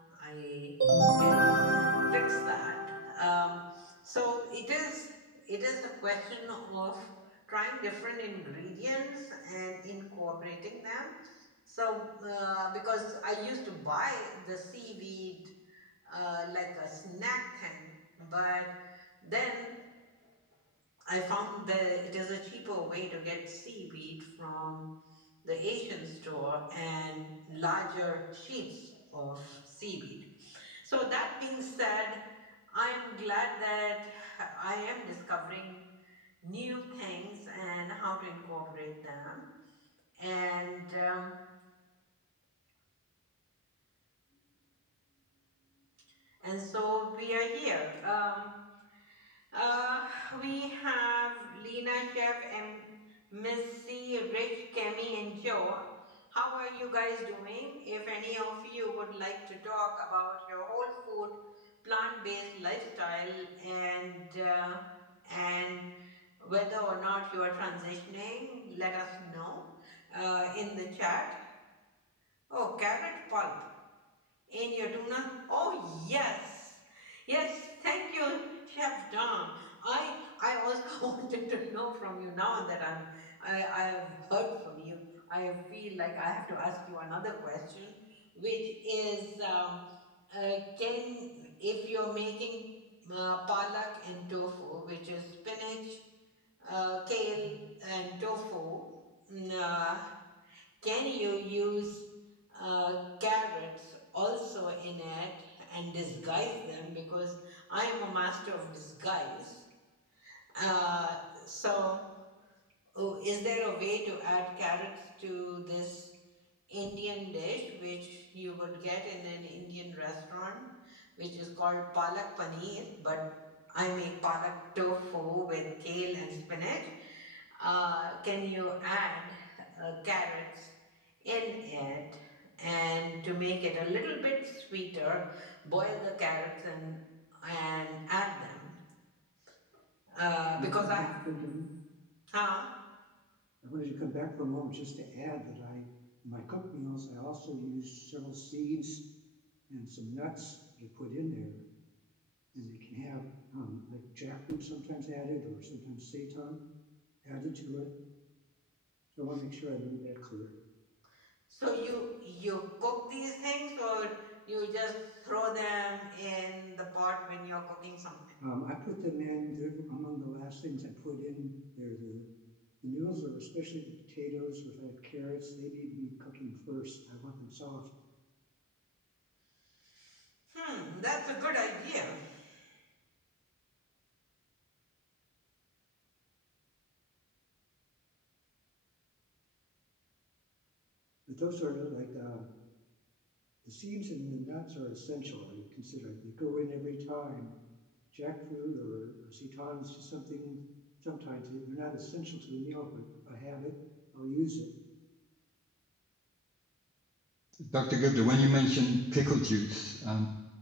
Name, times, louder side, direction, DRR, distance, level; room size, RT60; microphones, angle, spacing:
voice 1, 0.2-0.7 1.2-5.1 5.5-11.1 11.7-15.4 15.7-17.9 18.2-19.8 21.0-24.8 25.4-35.8 36.4-39.4 40.2-41.3 46.4-48.5 49.2-52.8 53.3-55.8 56.3-61.3 61.8-64.8 65.2-71.4 72.5-73.5 74.5-78.4 78.7-85.0 85.3-89.8 90.3-92.6 93.0-96.0 96.6-98.8 99.3-100.1 100.5-102.0 102.5-109.6 110.2-112.0 112.9-116.1 116.7-123.2 123.7-130.7 131.2-132.3 132.6-136.9 137.4-138.7 140.1-141.1 142.3-142.7 161.5-164.1 164.5-164.9 165.2-168.2 180.5-182.6, left 1 dB, 60° right, -4 dB, 5.0 m, -36 dB
sound 1, 0.8-3.5, right 2 dB, 80° right, 1.7 m, -27 dB
voice 2, 140.6-141.7 143.6-145.8 146.2-149.0 149.7-151.6 152.5-153.2 153.5-156.6 157.2-157.9 159.2-160.5 168.4-172.3 172.8-177.8 191.3-192.5 193.6-197.5 198.1-200.6 201.0-203.7 204.1-204.7, equal, 45° right, 0 dB, 2.1 m, -41 dB
voice 3, 207.7-210.3, left 1 dB, 15° right, -2 dB, 1.4 m, -28 dB
20.5 x 8.5 x 3.6 m, 1.2 s
head